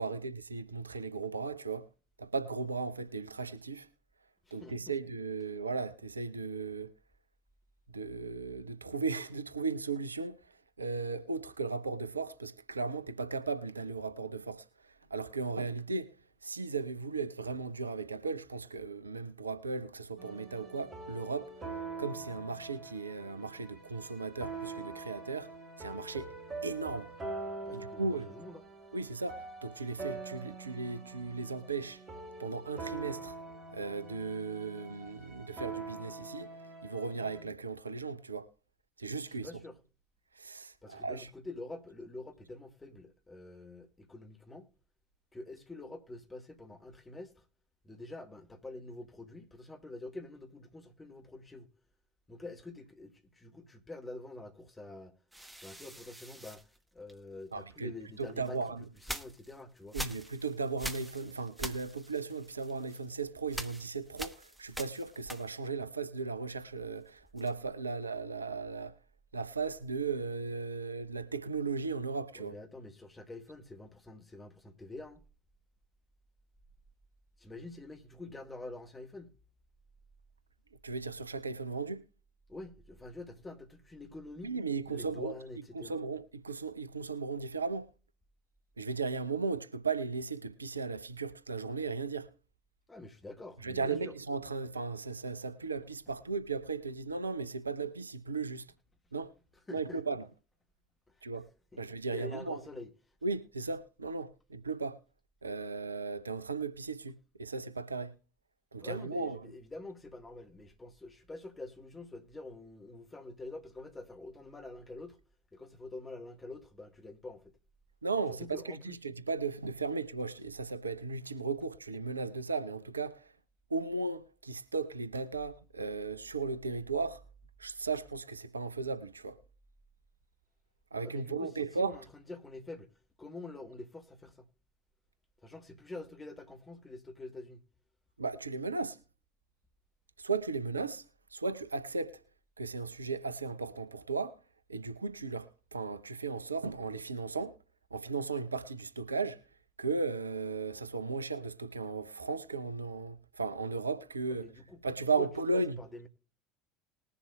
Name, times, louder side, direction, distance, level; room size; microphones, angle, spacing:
voice 1, 0.0-1.9 2.2-3.9 4.5-6.9 7.9-16.1 16.4-21.5 22.0-25.5 25.8-26.3 26.6-27.1 27.7-28.3 28.9-32.0 32.4-33.4 33.7-36.5 36.8-38.5 39.0-39.5 40.3-41.3 57.5-57.9 58.2-58.8 59.9-68.9 69.3-72.6 80.8-82.0 84.4-85.3 85.7-87.9 88.8-92.3 93.6-98.7 99.1-99.3 99.7-100.3 101.2-101.5 101.8-102.6 103.2-105.0 105.4-108.1 108.7-109.4 118.0-123.3 123.7-127.2 127.6-129.4 130.9-132.0 138.2-139.0 140.2-141.0 141.3-142.2 142.6-144.4 144.7-147.6 147.9-149.4 149.8-154.5 154.8-155.8, right 4 dB, 80° right, 0.6 m, -36 dB
voice 2, 4.5-5.0 27.6-28.6 39.4-39.8 40.8-44.7 45.3-47.5 47.8-51.7 52.3-55.2 55.6-56.6 56.9-58.6 59.1-60.0 72.3-75.2 77.4-79.3 82.5-84.5 84.9-86.0 92.9-94.1 99.7-100.0 101.1-101.2 101.7-102.9 108.8-115.2 115.5-117.5 118.3-119.0 131.0-132.9 133.2-134.5 135.4-137.6 154.3-154.8 155.2-155.3 155.5-156.1, left 2 dB, 15° left, 1.7 m, -46 dB
sound 1, 20.2-37.4, right 3 dB, 25° right, 2.7 m, -44 dB
sound 2, 55.3-57.5 58.2-65.8 66.1-67.7, right 1 dB, 5° right, 1.1 m, -45 dB
20.5 x 7.0 x 2.3 m
figure-of-eight pair, 70°, 0 cm